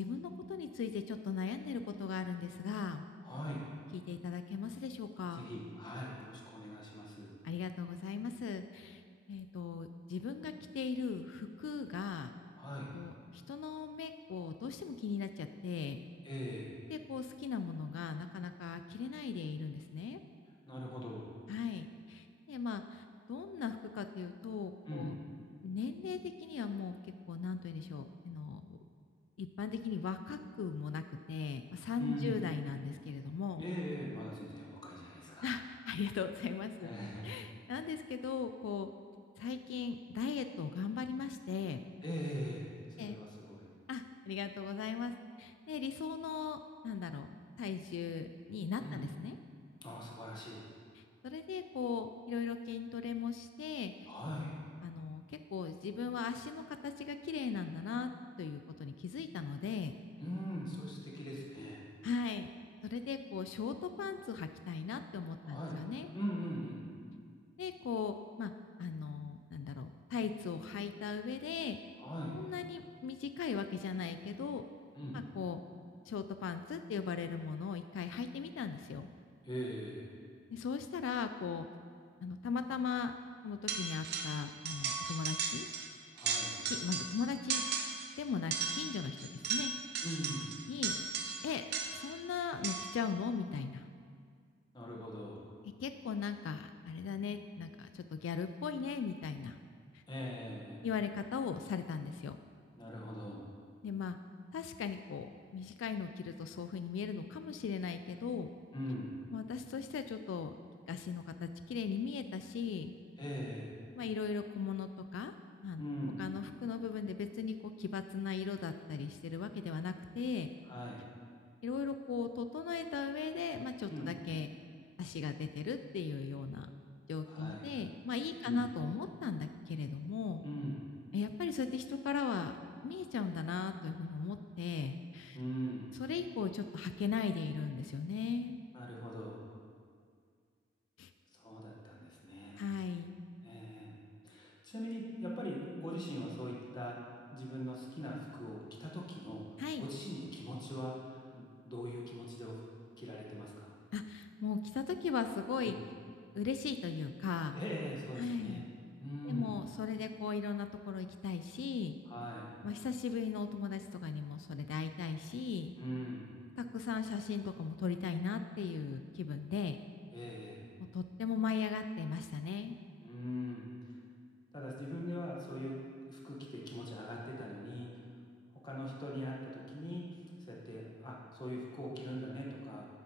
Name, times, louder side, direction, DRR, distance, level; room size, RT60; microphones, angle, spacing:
voice 1, 0.0-3.0 3.9-5.5 7.4-9.0 9.3-12.3 12.9-16.0 16.9-20.2 21.5-23.0 23.3-25.2 25.6-28.8 29.4-33.6 35.4-36.9 37.2-38.9 39.4-41.8 43.0-43.2 43.9-45.1 45.4-46.6 46.8-47.3 47.6-49.4 51.0-54.1 54.8-58.1 58.4-59.9 62.0-62.5 62.8-66.1 67.6-68.5 68.8-71.8 72.3-74.6 75.1-75.6 76.1-79.1 80.5-81.7 82.2-83.2 83.4-85.7 86.7-87.6 88.2-89.7 90.7-91.0 91.4-91.7 91.9-93.9 95.8-99.6 100.8-102.4 103.8-104.2 104.5-108.5 109.3-110.5 110.9-112.9 113.9-115.3 115.6-115.8 116.2-120.5 121.6-124.5 125.0-126.7 127.1-130.4 131.1-132.5 132.8-135.4 136.0-138.6 141.0-141.1 142.6-143.2 149.6-149.9 153.9-155.8 156.3-157.6 158.2-158.7 159.2-162.0 162.6-165.7 166.6-169.8 170.8-172.8, left 6 dB, 85° left, 9 dB, 0.3 m, -38 dB
voice 2, 3.2-3.6 5.2-7.3 12.6-12.9 16.2-16.7 20.7-21.3 24.9-25.2 32.0-32.5 33.6-35.6 36.8-37.3 42.0-43.7 48.8-49.1 49.8-50.6 54.1-54.6 60.2-61.8 65.4-65.8 66.1-66.9 72.0-72.4 74.9-75.2 79.4-80.1 86.1-86.6 90.0-90.6 94.7-95.4 100.1-100.9 102.8-103.5 108.7-109.2 113.2-113.7 115.8-116.3 120.6-121.0 123.9-124.2 127.2-127.7 128.4-128.7 130.4-130.9 135.3-136.0 138.7-139.5 141.3-142.6 143.4-144.0 144.2-147.0 147.3-152.6 153.0-153.8 155.6-155.8 157.5-158.6 159.0-159.6 162.1-162.5 165.8-166.3 170.1-170.6 173.0-174.0 174.5-175.7 176.0-177.9 178.6-180.0 180.4-182.9, equal, 25° left, -2 dB, 1.2 m, -42 dB
sound 1, 83.7-84.4 84.6-85.9 86.2-87.2 87.5-88.1 88.5-92.1 92.6-93.0, right 5 dB, 60° right, 0.7 m, -37 dB
10.5 x 7.6 x 2.9 m, 2.1 s
head